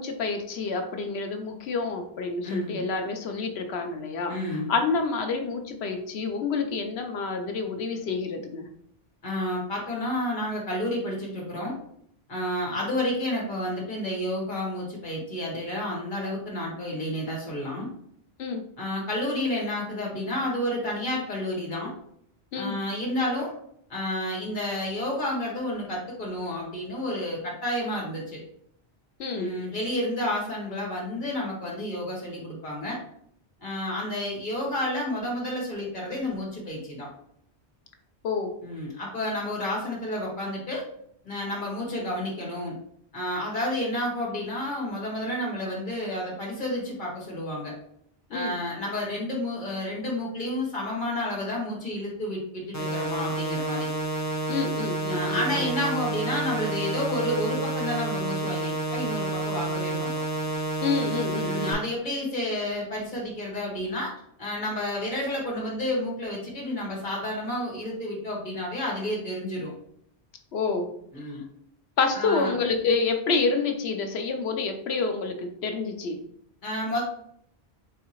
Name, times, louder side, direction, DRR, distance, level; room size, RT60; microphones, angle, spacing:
voice 1, 0.0-4.3 4.7-8.7 18.4-18.6 22.5-22.8 29.2-29.5 38.2-38.5 48.3-48.5 54.5-55.6 60.8-61.7 70.5-70.9 72.0-76.2, left 4 dB, 80° left, 5 dB, 0.9 m, -28 dB
voice 2, 2.4-2.9 4.3-4.7 9.2-11.7 12.3-17.9 18.8-21.9 22.5-23.5 23.9-28.4 29.4-33.0 33.6-37.1 38.6-40.8 41.2-42.7 43.1-47.7 48.3-53.9 55.1-60.1 61.4-64.1 64.4-69.7 71.1-71.4 72.1-72.5 76.6-77.0, left 1 dB, 50° left, -3 dB, 1.6 m, -30 dB
sound 1, 52.7-61.7, right 2 dB, 25° left, 0.4 m, -29 dB
4.1 x 3.6 x 2.9 m, 0.69 s
omnidirectional pair, 1.1 m